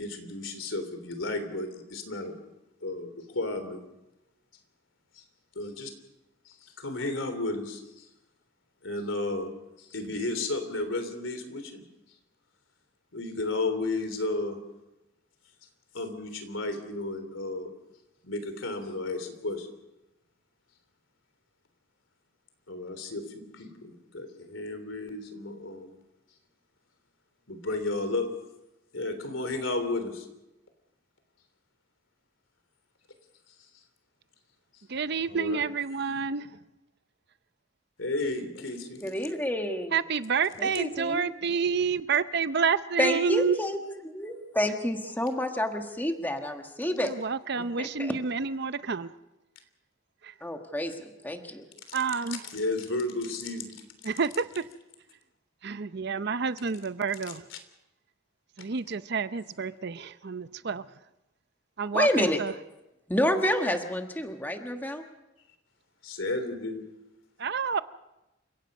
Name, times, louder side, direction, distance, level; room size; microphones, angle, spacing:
voice 1, 0.0-2.4 2.8-3.8 5.5-5.9 6.5-8.1 8.8-9.5 9.8-11.8 13.1-14.6 15.9-17.7 18.2-19.7 22.7-25.9 27.5-28.3 28.9-30.3 35.3-35.6 38.0-39.1 51.9-52.0 52.5-53.8 57.5-57.6 66.0-66.8, left 2 dB, 75° left, 3.4 m, -33 dB
voice 2, 34.9-36.5 39.9-43.6 46.9-49.1 50.2-50.3 51.9-52.4 54.0-54.7 55.6-57.5 58.6-60.9 61.8-62.5 67.4-67.8, right 5 dB, 55° right, 0.6 m, -29 dB
voice 3, 39.0-40.0 40.6-41.3 43.0-43.8 44.0-47.1 47.6-48.1 50.4-51.6 61.9-62.4 63.1-65.0, left 1 dB, 10° left, 1.5 m, -29 dB
29.5 x 17.0 x 5.4 m
head